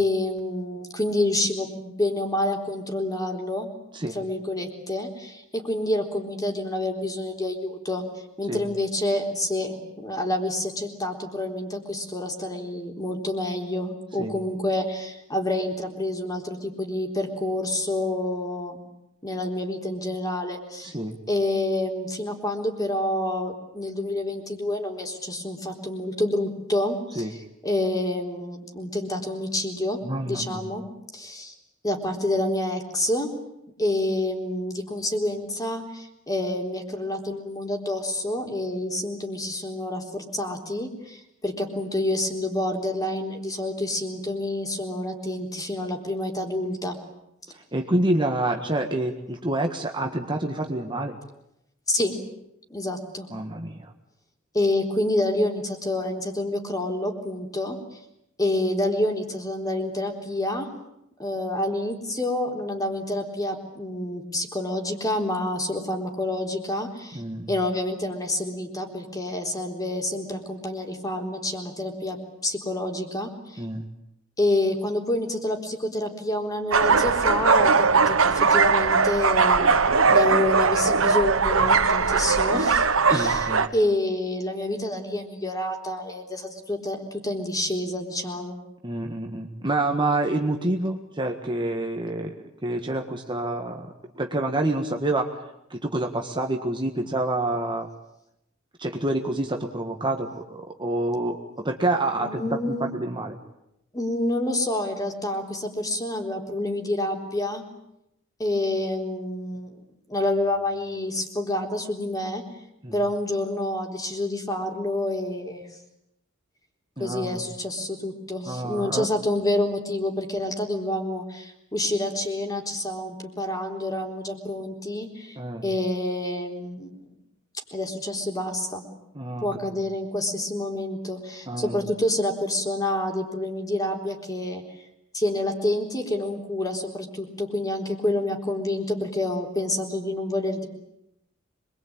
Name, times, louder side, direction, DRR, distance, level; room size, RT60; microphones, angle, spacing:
voice 1, 0.0-3.7 4.1-8.1 8.4-18.8 19.2-21.0 21.3-30.0 30.3-30.8 31.1-31.5 31.8-33.3 33.8-47.0 51.9-52.2 52.7-53.3 54.5-58.0 58.4-60.7 61.2-67.2 67.5-73.6 74.4-79.7 80.1-88.6 102.2-102.9 103.9-107.6 108.4-109.8 110.1-112.4 112.9-115.7 117.0-126.9 127.7-128.8 129.4-134.6 135.1-140.7, left 1 dB, 20° left, 3 dB, 3.9 m, -28 dB
voice 2, 20.8-21.2 27.1-27.3 30.0-30.6 47.7-51.2 53.3-53.9 67.1-67.5 73.6-73.9 83.1-83.7 88.8-95.3 95.7-97.9 98.8-103.4 112.8-113.0 117.0-117.4 118.5-119.1 125.4-125.6 129.1-129.5 131.5-131.8, right 2 dB, 25° right, 3 dB, 1.7 m, -27 dB
sound 1, 76.7-83.7, right 4 dB, 90° right, 1.3 m, -20 dB
26.5 x 22.5 x 8.8 m, 0.82 s
head